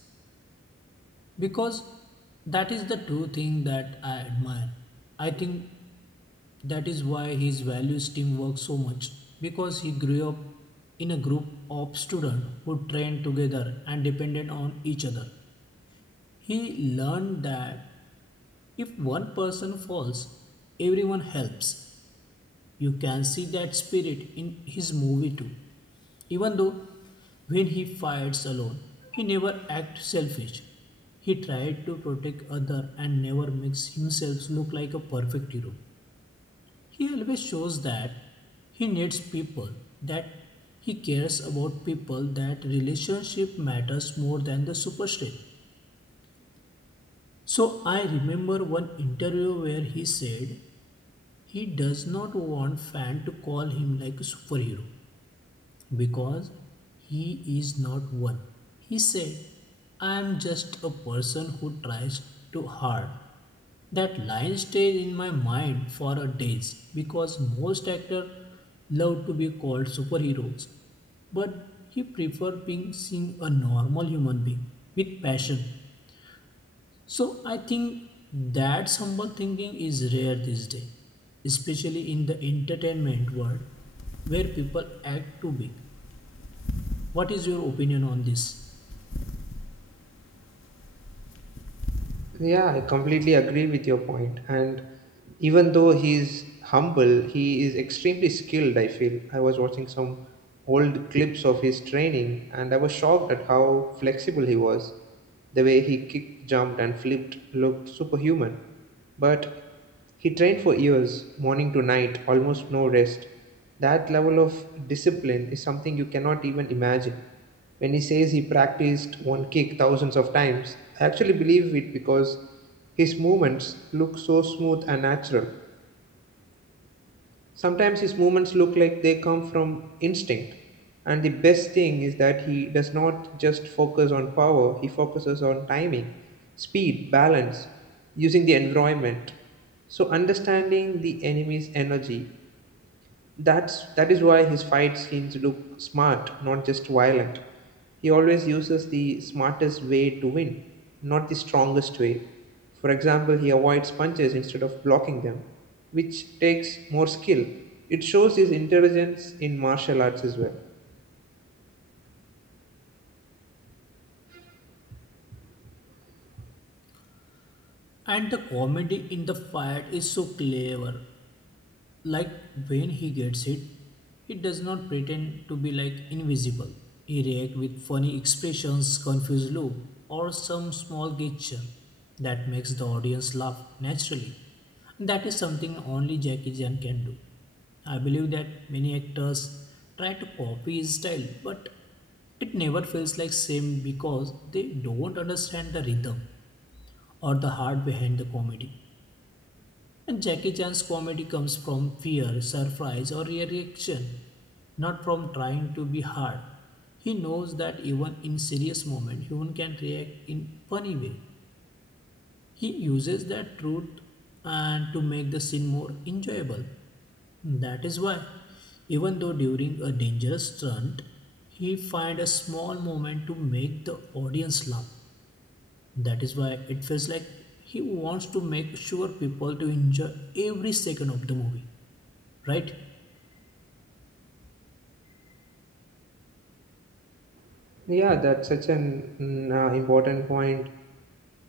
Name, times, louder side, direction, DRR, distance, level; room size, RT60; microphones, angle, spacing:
voice 1, 1.4-1.8 2.5-4.8 5.2-5.7 6.6-9.1 9.4-10.4 11.0-15.3 16.5-17.8 18.8-20.3 20.8-21.7 22.8-25.6 26.3-26.8 27.5-30.6 31.2-35.8 37.0-38.1 38.7-40.3 40.8-45.3 47.5-50.6 51.5-54.9 55.9-56.5 57.1-58.4 58.9-59.4 60.0-62.2 62.5-63.1 63.9-68.3 68.9-70.7 71.3-74.7 75.0-75.7 76.2-76.4 77.1-78.0 78.3-80.9 81.4-83.6 84.3-85.8 87.1-88.5 168.1-171.0 172.0-173.7 174.3-176.7 177.1-179.8 180.1-181.7 182.2-184.3 184.8-187.2 187.8-189.5 190.0-191.6 192.4-196.2 197.2-198.7 200.1-204.2 204.8-206.5 207.0-211.2 212.6-213.9 214.4-216.7 217.4-218.3 218.6-221.0 221.5-224.8 226.0-227.2 227.7-231.6 232.4-232.7, left 1 dB, 20° left, 9 dB, 0.5 m, -29 dB
sound 1, 82.9-93.4, left 1 dB, 80° left, 1.1 m, -37 dB
voice 2, 92.4-94.8 95.4-100.2 100.7-104.9 105.5-107.3 107.5-108.6 109.2-109.5 110.2-113.2 113.8-117.2 117.8-122.4 123.0-125.5 127.6-130.5 131.1-136.1 136.6-137.6 138.2-139.2 139.9-142.3 143.4-147.3 148.0-150.6 151.0-152.2 152.8-155.4 155.9-157.5 157.9-160.6 237.9-240.7, right 4 dB, 45° right, 12 dB, 0.5 m, -23 dB
17.5 x 6.5 x 8.9 m, 1.2 s
head